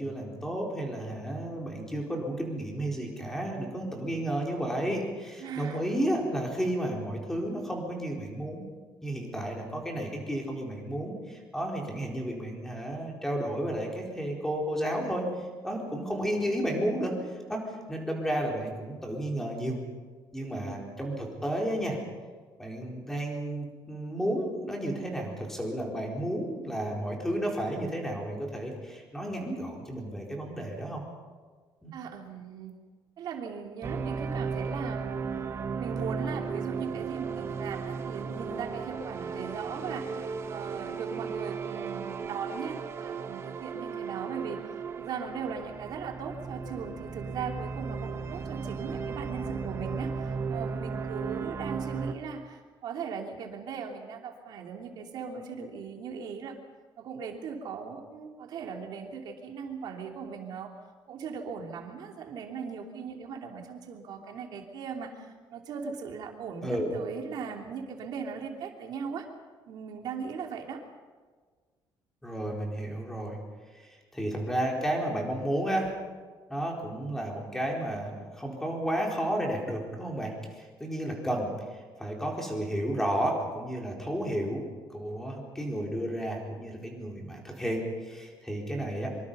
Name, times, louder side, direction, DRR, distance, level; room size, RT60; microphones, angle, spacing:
voice 1, 0.0-8.7 9.0-19.8 20.3-22.0 22.6-31.0 31.8-31.9 66.6-66.9 72.2-73.4 73.7-75.9 76.5-84.6 84.9-89.2, right 1 dB, 5° left, 0 dB, 4.3 m, -32 dB
voice 2, 5.4-5.8 20.6-20.9 31.9-32.7 33.2-35.2 35.7-56.6 57.0-60.7 61.1-69.3 69.7-70.8, right 6 dB, 55° right, 2 dB, 3.1 m, -39 dB
Lonesome Angel, 33.8-52.1, right 5 dB, 30° right, 1.1 m, -35 dB
25.0 x 25.0 x 5.6 m, 1.5 s
cardioid pair, 180°, 8 cm